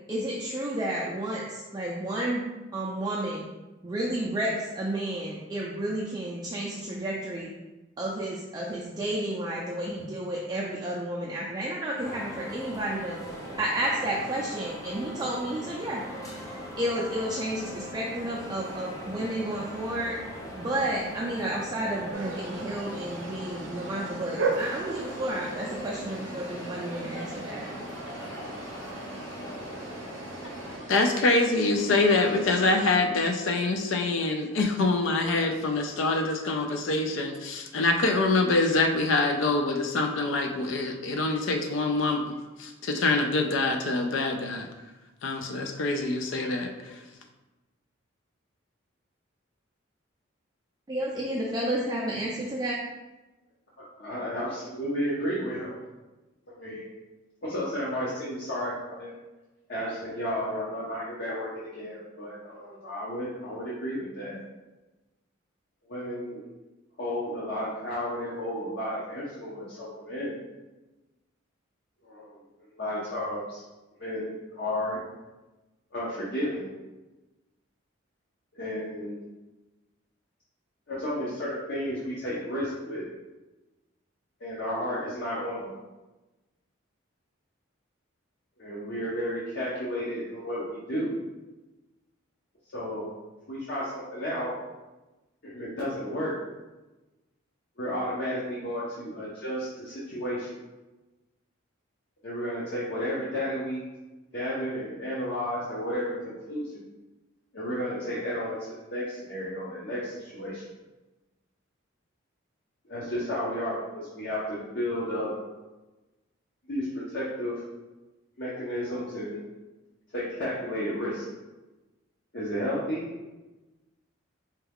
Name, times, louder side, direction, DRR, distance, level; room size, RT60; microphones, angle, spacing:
voice 1, 0.1-3.5 3.8-7.5 8.0-13.2 13.6-16.0 16.8-20.2 20.6-27.6 50.9-52.8, right 1 dB, 20° right, -5 dB, 0.4 m, -31 dB
sound 1, 12.0-30.8, equal, 15° left, 0.6 m, -40 dB
sound 2, 22.1-33.0, right 3 dB, 75° right, 0.6 m, -38 dB
voice 2, 30.4-44.7 45.2-47.0, left 2 dB, 70° left, 5 dB, 0.4 m, -25 dB
voice 3, 54.0-55.8 56.5-56.9 57.4-59.1 59.7-64.4 65.9-66.4 67.0-70.4 72.0-72.3 72.8-73.6 74.0-75.0 75.9-76.7 78.6-79.2 80.9-83.1 84.4-85.7 88.6-91.1 92.7-93.1 93.5-94.5 95.4-96.3 97.8-100.5 102.2-103.8 104.3-106.8 107.5-110.6 112.9-115.3 116.7-117.6 118.4-119.5 120.1-121.2 122.3-123.0, equal, 55° left, -8 dB, 0.8 m, -32 dB
4.3 x 2.3 x 3.4 m, 1.1 s
head